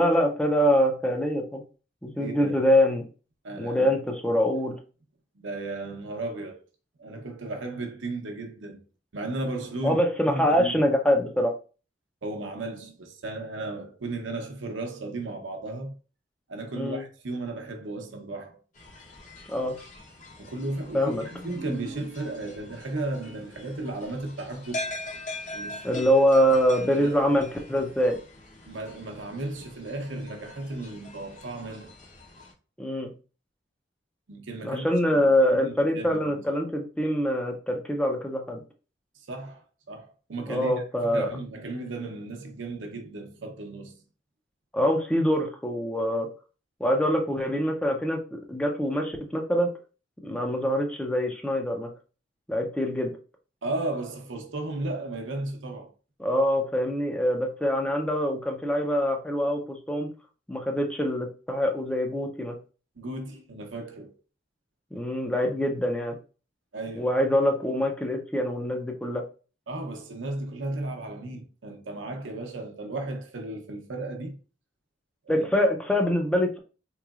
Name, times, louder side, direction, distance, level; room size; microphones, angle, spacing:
voice 1, 0.0-1.6 2.0-3.1 3.6-4.8 9.8-11.6 16.7-17.0 19.5-19.8 20.9-21.2 25.8-28.2 32.8-33.1 34.6-38.6 40.5-41.3 44.7-46.3 46.8-49.7 50.2-51.9 52.5-53.1 56.2-60.1 60.5-62.6 64.9-66.2 67.0-69.2 75.3-76.6, equal, 5° left, 0.4 m, -24 dB
voice 2, 2.2-2.5 3.4-3.9 5.4-6.6 7.0-8.8 9.1-10.8 12.2-16.0 16.5-18.6 20.4-24.8 25.5-26.0 26.8-27.1 28.7-31.9 34.3-34.9 35.1-36.4 39.3-40.7 41.0-44.0 53.6-55.9 63.0-64.1 66.7-67.1 69.7-74.4 75.3-75.6, right 2 dB, 85° right, 0.7 m, -35 dB
sound 1, 18.7-32.5, left 1 dB, 40° left, 0.8 m, -42 dB
3.8 x 3.0 x 2.3 m
head